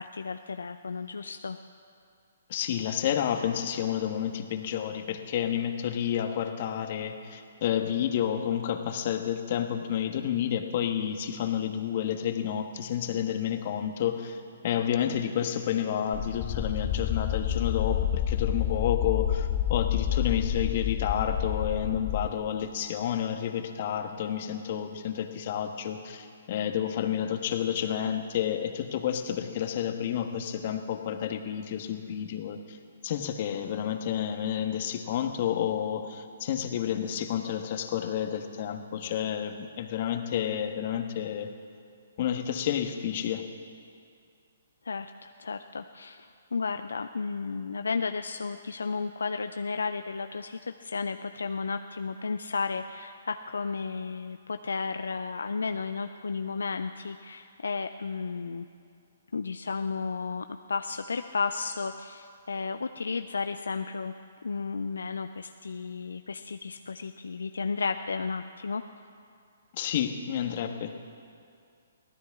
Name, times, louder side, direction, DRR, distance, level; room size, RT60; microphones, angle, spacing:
voice 1, 0.0-1.6 44.8-58.6 59.3-64.1 64.4-68.8, left 4 dB, 80° left, 9 dB, 0.5 m, -33 dB
voice 2, 2.5-14.4 14.6-32.8 33.0-41.5 42.2-43.4 69.7-70.9, left 9 dB, 45° left, 6 dB, 1.4 m, -30 dB
sound 1, 16.1-22.3, left 10 dB, 30° left, 0.7 m, -29 dB
23.5 x 16.5 x 3.7 m, 2.3 s
hypercardioid pair, 135°, 0 cm